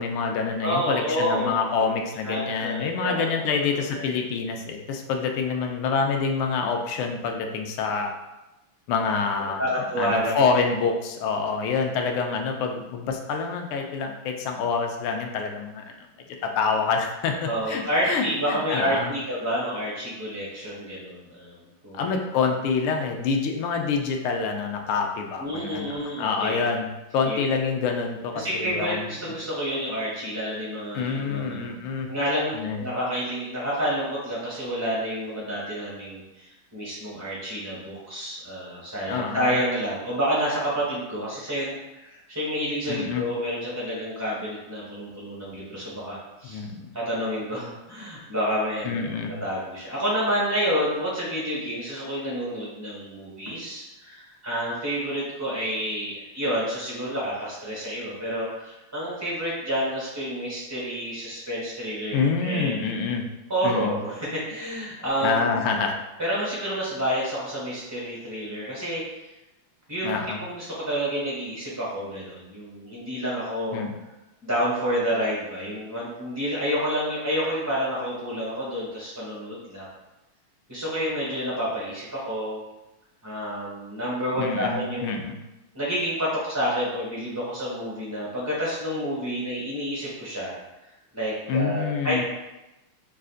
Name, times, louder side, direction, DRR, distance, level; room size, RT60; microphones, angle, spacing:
voice 1, 0.0-8.1 8.9-9.6 10.0-15.9 16.4-17.8 18.1-19.1 21.9-29.1 30.9-32.1 32.5-32.8 39.1-39.5 42.9-43.3 46.4-47.0 48.8-49.4 62.1-63.3 63.6-64.0 65.2-66.0 70.0-70.4 73.7-73.9 84.4-85.3 91.5-92.2, left 5 dB, 85° left, 3 dB, 1.5 m, -26 dB
voice 2, 0.6-1.5 2.2-3.2 3.5-3.6 3.9-4.0 9.4-10.4 17.4-22.1 25.4-26.6 27.2-27.4 28.3-31.7 32.1-46.6 46.9-49.1 49.4-63.0 63.5-65.6 66.2-69.3 69.9-73.8 74.4-79.9 80.7-82.6 83.2-85.2 85.7-90.5 91.1-92.2, equal, 15° right, -7 dB, 1.0 m, -29 dB
6.4 x 2.5 x 2.4 m, 0.99 s
omnidirectional pair, 2.4 m